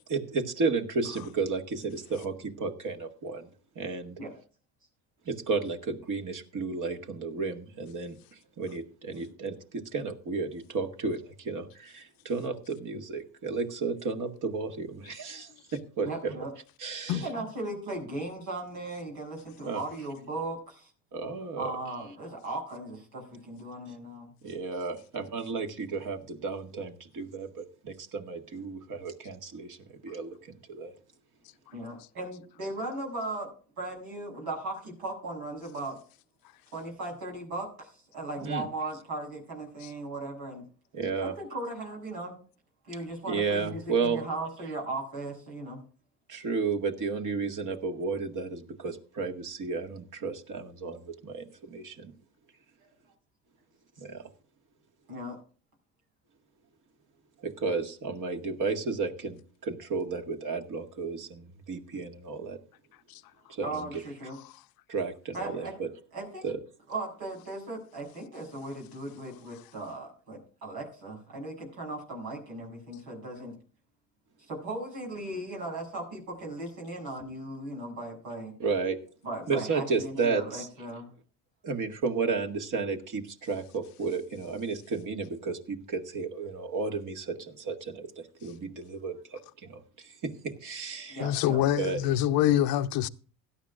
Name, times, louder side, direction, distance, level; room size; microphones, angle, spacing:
voice 1, 0.1-3.5 3.8-4.2 5.3-16.4 16.8-17.3 19.6-19.8 21.1-21.7 24.4-30.9 38.4-38.7 40.9-41.3 43.3-44.2 46.3-52.1 54.0-54.3 57.4-62.6 63.5-63.8 64.9-65.9 66.4-66.6 78.6-79.0 79.5-80.7 81.6-91.2 91.8-92.0, right 4 dB, 45° right, 2.0 m, -33 dB
voice 2, 16.0-16.5 17.1-20.9 21.6-24.3 31.7-33.5 33.8-36.0 36.7-40.6 41.2-42.3 42.8-45.8 55.1-55.4 63.6-64.4 65.3-65.7 66.1-66.5 66.9-73.5 74.5-78.5 79.2-81.1 91.1-91.6, right 2 dB, 90° right, 7.0 m, -37 dB
voice 3, 91.2-93.1, left 12 dB, 55° left, 0.8 m, -26 dB
17.0 x 12.0 x 2.5 m
hypercardioid pair, 70°, 42 cm